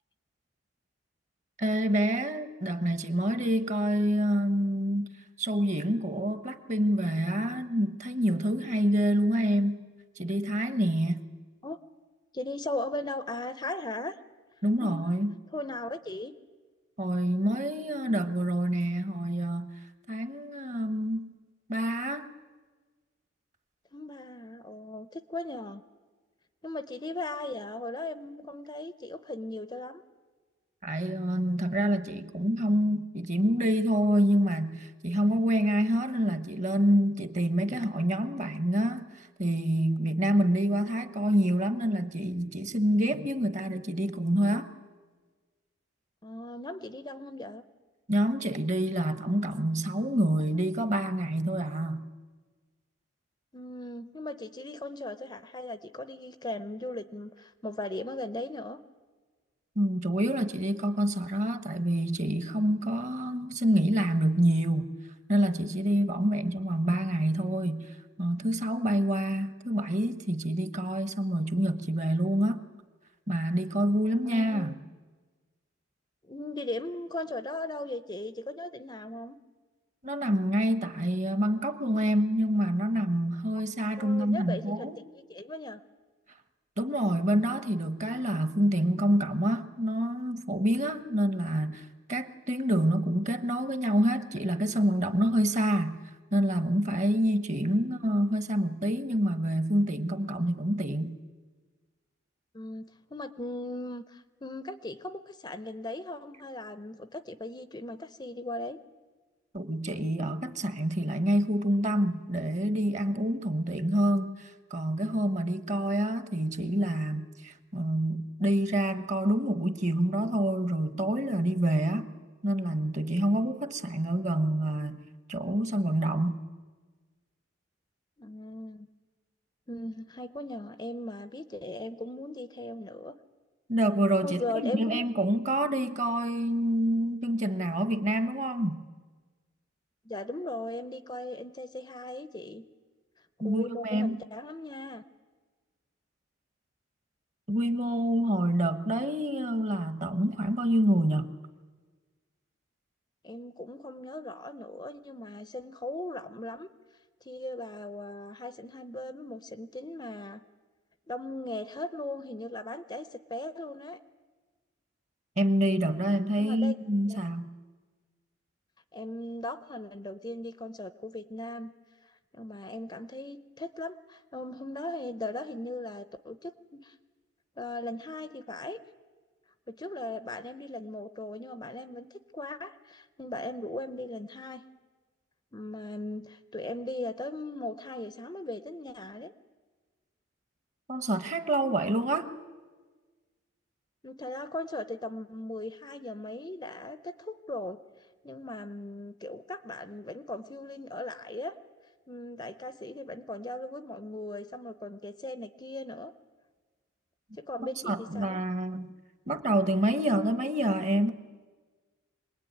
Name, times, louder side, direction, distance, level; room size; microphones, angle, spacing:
voice 1, 1.6-5.1 5.4-9.8 10.2-11.3 14.6-15.3 17.0-19.7 20.1-21.3 21.7-22.3 30.8-44.7 48.1-52.0 59.8-64.9 65.3-72.6 73.3-74.7 80.0-85.0 86.8-96.0 96.3-101.2 109.5-122.1 122.4-126.4 133.7-138.8 143.4-144.2 147.5-151.3 165.4-167.5 190.9-192.3 207.9-208.9 209.3-211.2, equal, 35° right, 1.2 m, -27 dB
voice 2, 12.3-14.2 14.8-15.1 15.5-16.3 23.9-25.8 26.6-30.0 46.2-47.6 53.5-58.8 66.3-66.4 74.2-74.8 76.2-79.4 84.0-84.9 85.3-85.8 102.5-108.8 128.2-128.9 129.7-133.1 134.2-135.0 140.0-142.7 143.4-145.0 153.2-156.7 157.2-160.4 161.1-164.0 166.4-166.7 167.1-167.2 168.9-171.7 172.0-176.9 177.6-178.8 179.7-182.1 182.3-184.6 185.5-189.3 194.0-197.8 198.2-201.5 202.1-206.1 207.4-208.4, left 2 dB, 20° left, 0.7 m, -38 dB
26.5 x 20.5 x 9.3 m
head